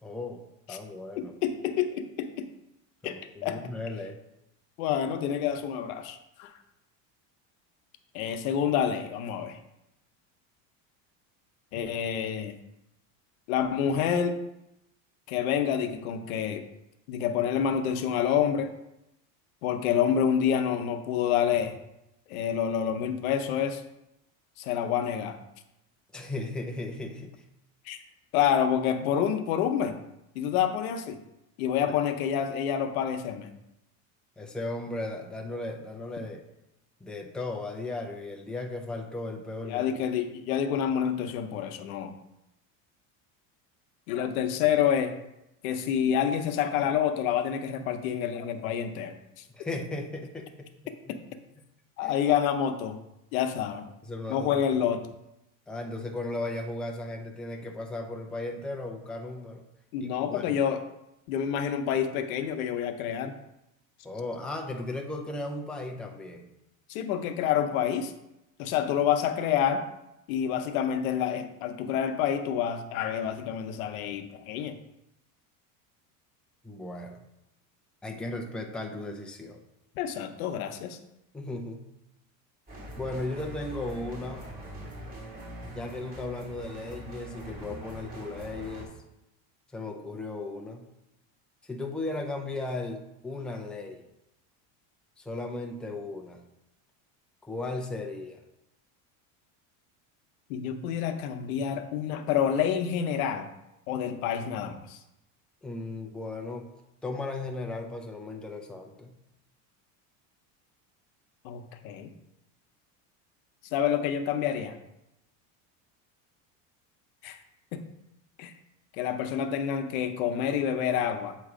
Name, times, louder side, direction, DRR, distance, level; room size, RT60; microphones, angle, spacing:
voice 1, 0.0-0.4 0.7-1.3 3.0-4.2 26.1-27.4 34.4-36.4 37.0-40.0 49.5-51.2 52.0-52.1 54.0-55.0 55.7-59.6 60.0-60.6 64.0-66.5 76.6-77.2 78.0-79.6 81.3-81.9 83.0-84.5 85.7-89.0 89.7-90.9 91.6-94.1 95.2-96.4 97.4-98.4 105.6-106.7 107.0-109.2, left 2 dB, ahead, 2 dB, 0.5 m, -36 dB
voice 2, 1.2-2.5 3.0-3.6 4.8-6.5 8.1-9.6 11.7-12.6 13.5-14.4 15.3-16.7 17.1-18.7 19.6-21.8 22.3-23.8 24.6-25.4 27.9-28.0 28.3-30.0 30.3-31.2 31.6-33.5 39.7-42.1 44.1-45.2 45.6-49.4 52.0-53.0 53.3-53.8 54.3-55.1 59.9-60.8 61.3-63.3 66.9-68.1 68.6-69.9 70.3-74.8 80.0-81.0 100.5-103.5 103.9-105.0 111.4-112.1 113.7-114.8 117.2-117.4 117.7-117.9 118.4-118.5 119.0-121.3, left 8 dB, 85° left, 7 dB, 0.8 m, -28 dB
sound 1, 82.7-88.8, right 1 dB, 20° right, 2.3 m, -42 dB
8.2 x 3.1 x 4.9 m, 0.87 s
supercardioid pair, 130°, 41 cm